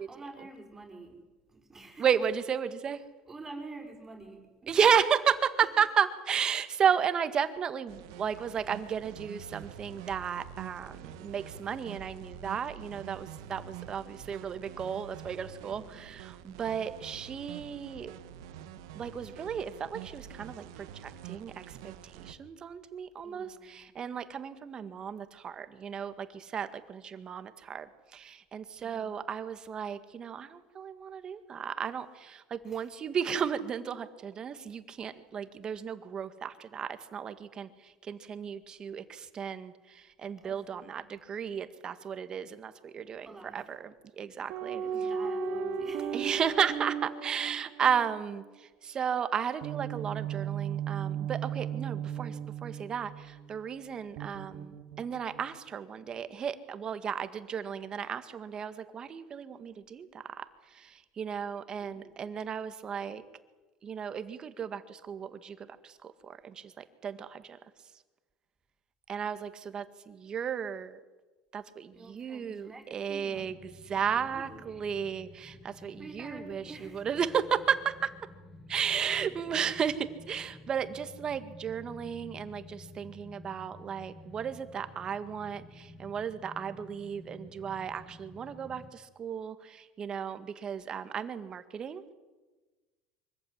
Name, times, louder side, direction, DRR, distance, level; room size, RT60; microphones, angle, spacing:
voice 1, 0.1-2.1 3.3-4.8 15.6-16.1 23.2-23.9 28.8-29.2 32.6-32.9 40.4-41.2 43.2-43.7 44.8-46.3 61.8-62.2 71.9-73.6 73.8-74.8 76.0-77.2 78.9-79.7, right 3 dB, 20° right, 1 dB, 5.3 m, -49 dB
voice 2, 2.0-3.0 4.7-18.1 19.0-21.8 22.0-43.3 43.5-44.8 46.1-63.2 63.8-67.6 69.1-71.0 71.5-76.6 76.9-78.1 78.7-92.1, right 7 dB, 35° right, 11 dB, 1.8 m, -34 dB
sound 1, 7.9-22.3, right 10 dB, 90° right, 1.3 m, -47 dB
pl-organlike-acidinside, 44.5-48.2 49.6-53.4 54.2-55.4, right 7 dB, 70° right, 1.9 m, -35 dB
sound 2, 73.3-88.9, left 1 dB, 15° left, 1.8 m, -51 dB
24.5 x 15.0 x 9.8 m, 1.2 s
supercardioid pair, 110°, 2 cm